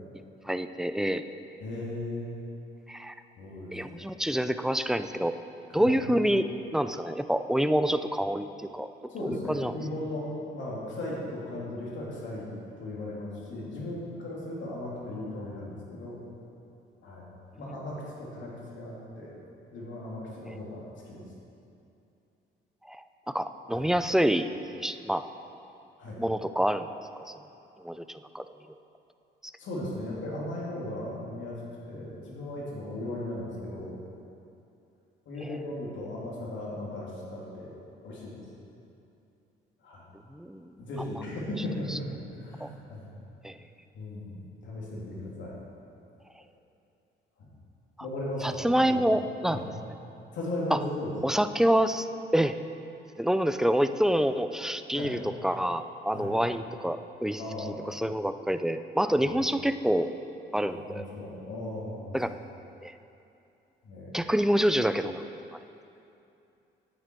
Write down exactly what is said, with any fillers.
いっぱいいて、えへえ。え、芋焼酎全然詳しくないんですけど、どういう風味なんですかね？やっぱお芋のちょっと香りっていうか、どどういう感じなんですか？お芋の、まあ、臭いと感じる人は臭いと言われますし、自分からすると甘くていい香りなんですけど、はい。まあ、甘口と辛口があって、自分は甘口の方が好きです。なんか飲みやすい、しまあ、はい。ものとかあるんですか？その芋焼酎の中でもいろいろあると思うんですけど。そうですね。やっぱり甘い方が飲みやすくて、自分はいつもお湯割りなんですけど、お湯でえ飲むと甘さがまた引き立って美味しいです。はー、うい。ぜーん、ひ 甘口ですか。はい。ええ。うん、試してみてください。あ、登れますか？さつまいもなんですね。さつまいもあ、おそうです。酒はす、ええ、飲むんですけど、もういつもビールとはい。か、あの、はい。ワインとか、ウイスキーとかあそういうものばっかりで、まあ、あと日本酒結構あるのあ、なるで、ほど。ああ、だから、そう。え逆に芋焼酎だけ飲むっていうのがあります。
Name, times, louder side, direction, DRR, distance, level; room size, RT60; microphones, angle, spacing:
voice 1, 0.5-1.2 2.9-3.1 3.7-5.4 5.7-9.8 20.5-20.6 22.9-24.5 24.7-25.2 26.2-26.9 27.8-28.5 35.4-35.5 40.3-40.7 42.6-42.7 43.4-43.6 48.4-49.6 50.7-50.8 51.2-52.1 52.3-52.6 53.2-57.4 57.9-60.1 60.5-61.1 62.1-62.3 62.8-62.9 64.1-65.2, equal, ahead, 10 dB, 0.4 m, -27 dB
voice 2, 1.6-2.4 3.4-4.1 5.7-5.9 9.1-10.3 10.5-12.5 12.8-16.2 17.0-17.2 17.6-19.3 19.7-21.2 23.7-23.8 26.0-26.2 29.6-31.6 31.9-33.9 35.3-37.7 38.0-38.4 39.8-40.0 40.8-43.1 43.9-45.5 47.4-47.5 48.0-49.0 49.5-49.7 50.3-51.1 54.9-55.1 56.1-56.4 57.4-58.0 59.2-59.3 60.7-62.1 63.8-64.3, left 1 dB, 70° left, -4 dB, 2.9 m, -37 dB
11.5 x 9.5 x 4.6 m, 2.7 s
cardioid pair, 90°, 20 cm